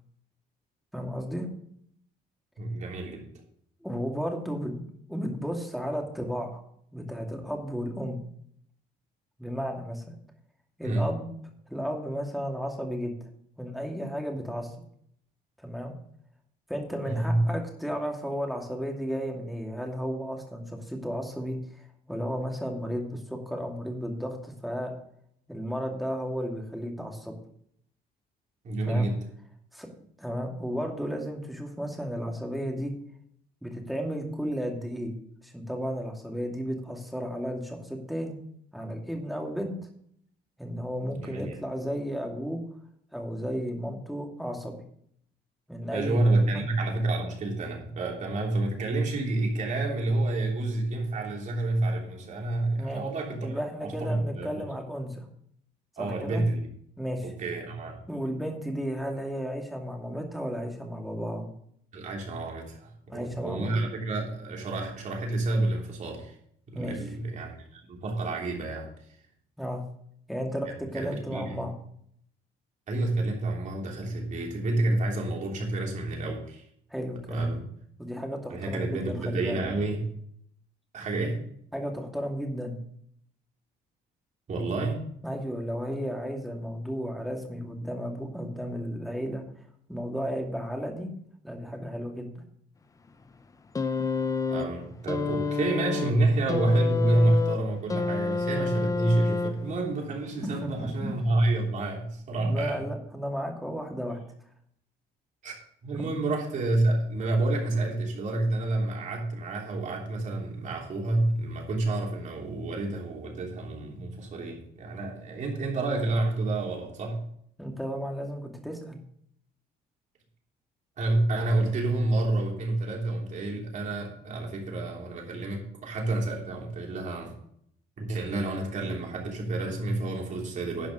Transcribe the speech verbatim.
فاهم قصدي؟ جميل جدا. وبرضه بت- وبتبص على الطباع بتاعت الأب والأم. بمعنى مثلا الأب امم. الأب مثلا عصبي جدا، من أي حاجة بيتعصب. تمام. فأنت من حقك تعرف هو العصبية دي جاية من إيه. هل هو أصلا شخصيته عصبي، ولا هو مثلا مريض بالسكر أو مريض بالضغط، فالمرض ده هو اللي بيخليه يتعصب. جميل فاهم؟ جدا. ف... تمام. وبرضه لازم تشوف مثلا العصبية دي بتتعمل كل قد ايه، عشان طبعا العصبية دي بتأثر على الشخص التاني، على الابن او البنت. ان هو ممكن جميل جدا. يطلع زي ابوه او زي مامته عصبي من يا جو، اي. انا بكلمك على فكره على مشكلتي انا، فتمام، فما تتكلمش الكلام اللي هو يجوز ينفع للذكر وينفع للانثى. انا انا م- والله كنت يبقى احنا كده مخطوبه بنتكلم على ب- الأنثى، صح اه البنت كده؟ دي. ماشي. اوكي انا معاك. والبنت دي هل هي عايشة مع مامتها ولا عايشة مع باباها؟ عايشه مع مامتها. عايشة مع والله على مامتها. فكره شرح شرحت لي سبب الانفصال، ماشي. ال- يعني الطاقه العجيبه يعني. اه، يعني انت رحت يعني كانت اتكلمت مع بتقول لي، امها. ايوه اتكلمت مع امها ودخلت البيت. البنت كانت عايزه الموضوع بشكل رسمي من الاول. حلو الكلام. تمام. ودي حاجة ان هي تحترم كانت بنت جدا، خلي متدينه بالك. قوي. حاجه ايه؟ حاجة تحترم جدا. والله. أيوة، لو هي عايزة الموضوع رسمي قدام أبوه قدام العيلة، الموضوع هيبقى علني، لا دي حاجة حلوة جدا. أم، طب اوكي ماشي، من ناحية هو حلو وهي محترمة وكل حاجة، بس هي ما شافتنيش يا جوفر. المهم ما خلينيش نصدق عشان انا هعيط معايا الصراحة لا يعني. لا، أنا معاك أهو، واحدة واحدة. المهم رحت س... ما بقول لك ما سألتش، لدرجة ان انا لما قعدت معاها وقعدت مثلا مع اخوها ما كنتش اعرف ان والدها ووالدتها من- منفصلين يعني. انت انت رأيك اللي انا عملته ده غلط صح؟ أنت طبعا لازم كنت تسأل. انا انا قلت لهم مره واثنين وثلاثه، قمت قايل انا على فكره وانا بكلمك، وحتى انا سالتها قمت قايل لها، قمت قايل لها لو انا اتكلم مع حد بشكل رسمي فهو المفروض يستدعي دلوقتي.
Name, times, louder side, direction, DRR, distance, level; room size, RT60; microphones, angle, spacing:
voice 1, 0.9-1.5 3.8-4.8 5.1-6.6 6.9-8.2 9.4-10.0 10.8-11.3 11.7-13.3 13.6-14.7 15.6-15.9 16.7-24.9 25.5-27.3 28.9-29.1 29.7-29.9 30.2-32.9 33.6-35.1 35.4-38.4 38.7-39.9 40.6-42.6 43.1-44.8 45.7-46.6 52.8-53.0 53.4-55.3 56.0-56.4 57.0-57.3 58.1-61.4 63.1-63.8 66.7-67.0 69.6-69.8 70.3-71.8 76.9-77.5 78.0-79.6 81.7-82.8 85.2-89.4 89.9-91.1 91.4-92.3 100.4-100.5 100.8-101.1 102.4-104.2 105.9-106.1 117.6-119.0, equal, ahead, 1 dB, 2.4 m, -33 dB
voice 2, 2.6-3.3 10.8-11.0 17.0-17.5 28.6-29.2 41.1-41.6 45.9-53.5 53.8-54.6 56.0-56.6 57.2-58.0 61.9-66.3 66.7-68.9 70.9-71.6 72.9-76.6 77.3-77.6 78.5-80.0 80.9-81.4 84.5-85.0 94.5-102.9 105.4-117.2 121.0-127.3 128.0-130.9, right 2 dB, 45° right, 0 dB, 3.3 m, -29 dB
sound 1, 93.7-99.9 101.0-101.1, left 4 dB, 20° left, 0.5 m, -29 dB
11.0 x 5.2 x 6.5 m, 0.66 s
cardioid pair, 110°, 17 cm